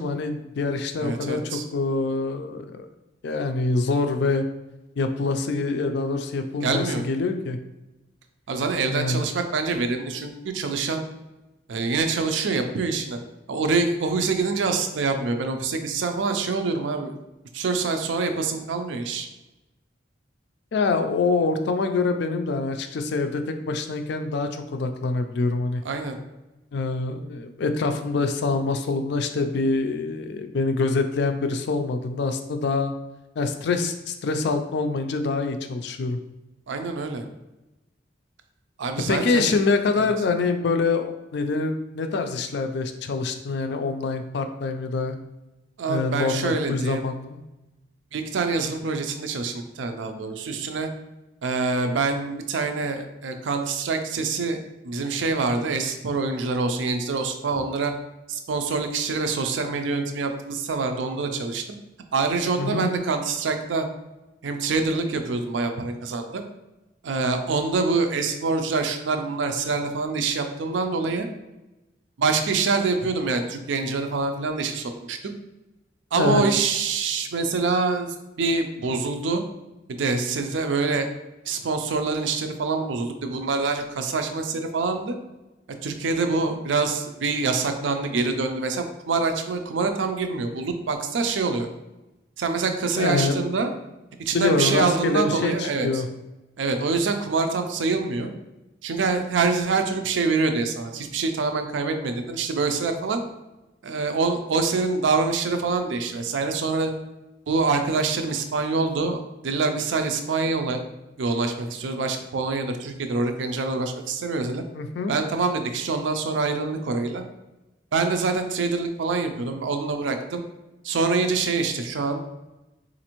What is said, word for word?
Hani diğer işler o Evet, kadar çok evet. e, yani zor ve yapılası ya daha doğrusu yapılmaması Gelmiyor. geliyor ki. Abi zaten evden Yani çalışmak bence verimli. Çünkü çalışan e, yine çalışıyor, yapıyor işini. Oraya ofise gidince aslında yapmıyor. Ben ofise gitsem falan şey oluyorum abi. üç dört saat sonra yapasım kalmıyor iş. ya o ortama göre benim de hani açıkçası evde tek başınayken daha çok odaklanabiliyorum hani. Aynen. Ee, Etrafımda sağımda solumda işte bir beni gözetleyen birisi olmadığında aslında daha yani stres stres altında olmayınca daha iyi çalışıyorum. Aynen öyle. Abi Peki zaten şimdiye kadar evet. hani böyle ne, denir- ne tarz işlerde çalıştın yani online part-time ya da e, Abi ben normal full şöyle diyeyim. zaman? Bir iki tane yazılım projesinde çalıştım. Bir tane daha doğrusu. Üstüne eee, ben bir tane e, Counter Strike sitesi bizim şey vardı. E-spor oyuncuları olsun, yayıncılar olsun falan. Onlara sponsorluk işleri ve sosyal medya yönetimi yaptığımız site vardı. Onda da çalıştım. Ayrıca Hı onda hı. ben de Counter Strike'da hem traderlık yapıyordum. Bayağı para kazandım. Eee onda bu e-sporcular şunlar bunlar sitelerle falan da iş yaptığımdan dolayı başka işler de yapıyordum yani. Türk yayıncıları falan filan da işe sokmuştuk. Ama o Evet. iş mesela bir bozuldu. Bir de size böyle sponsorların işleri falan bozuldu. Bir de bunlar daha çok kasa açma işleri falandı. E, Türkiye'de bu biraz bir yasaklandı, geri döndü. Mesela kumar açma, kumara tam girmiyor. Bu loot box'ta şey oluyor. Sen mesela kasayı Yani açtığında içinden bir biliyorum şey rastgele bir aldığından şey dolayı çıkıyor. evet. Evet o yüzden kumar tam sayılmıyor. Çünkü her, her, her türlü bir şey veriyor diye sana. Hiçbir şey tamamen kaybetmediğinden işte böyle şeyler falan e, o, o senin davranışları falan değişti vesaire. Sonra bu arkadaşlarım İspanyoldu. Dediler biz sadece İspanyol'a yoğunlaşmak istiyoruz. Başka Polonya'dır, Türkiye'dir, oraya pencerelerle ulaşmak istemiyoruz dediler. Hı hı. Ben tamam dedik işte ondan sonra ayrıldık orayla. Ben de zaten traderlık falan yapıyordum. Onu da bıraktım. Sonra iyice şey işte şu an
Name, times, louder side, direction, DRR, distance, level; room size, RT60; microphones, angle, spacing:
voice 1, 0.0-2.9 3.2-4.5 5.0-7.6 8.9-9.2 20.7-25.8 26.7-32.9 33.4-36.2 39.1-41.0 41.3-45.2 45.9-47.4 62.6-62.9 76.2-76.4 92.9-93.4 94.3-96.1 114.7-115.1, left 3 dB, 60° left, 7 dB, 0.4 m, -25 dB
voice 2, 1.0-1.6 6.6-7.0 8.5-11.0 11.7-13.2 13.5-17.1 17.5-19.3 25.8-26.2 36.7-37.2 38.8-39.5 40.0-40.1 45.8-47.0 48.1-50.9 51.4-54.6 54.8-57.9 58.3-61.6 62.1-63.9 64.4-66.4 67.0-71.3 72.2-75.2 76.1-79.4 79.9-81.1 81.5-85.2 85.8-91.7 92.4-93.7 94.3-96.0 96.6-98.3 98.8-103.2 103.8-106.9 107.5-110.8 111.2-114.6 115.1-117.2 117.9-120.4 120.8-122.2, right 4 dB, 70° right, 6 dB, 0.4 m, -25 dB
4.1 x 2.5 x 2.9 m, 1.0 s
head